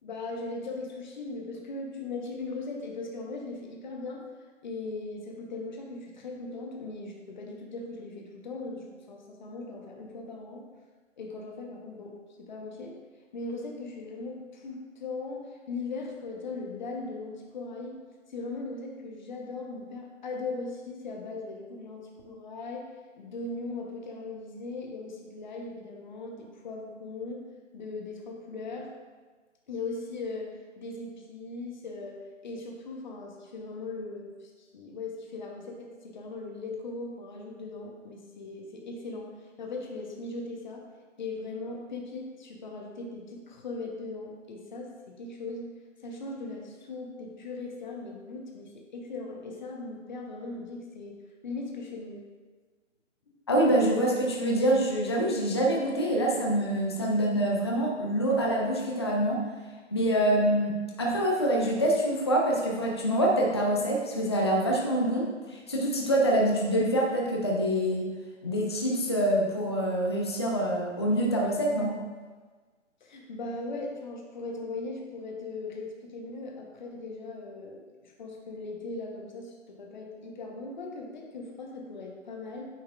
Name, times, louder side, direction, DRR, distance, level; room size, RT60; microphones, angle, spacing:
voice 1, 0.0-4.2 4.6-10.6 11.2-12.9 13.3-18.0 18.3-22.9 23.2-27.4 27.7-28.9 29.7-32.2 32.4-40.8 41.2-45.7 46.0-52.3 73.0-82.6, left 3 dB, 35° left, 0 dB, 1.0 m, -39 dB
voice 2, 53.5-59.4 59.9-68.1 68.4-72.0, right 1 dB, 20° left, -2 dB, 0.4 m, -26 dB
8.9 x 4.5 x 2.4 m, 1.4 s
figure-of-eight pair, 140°, 38 cm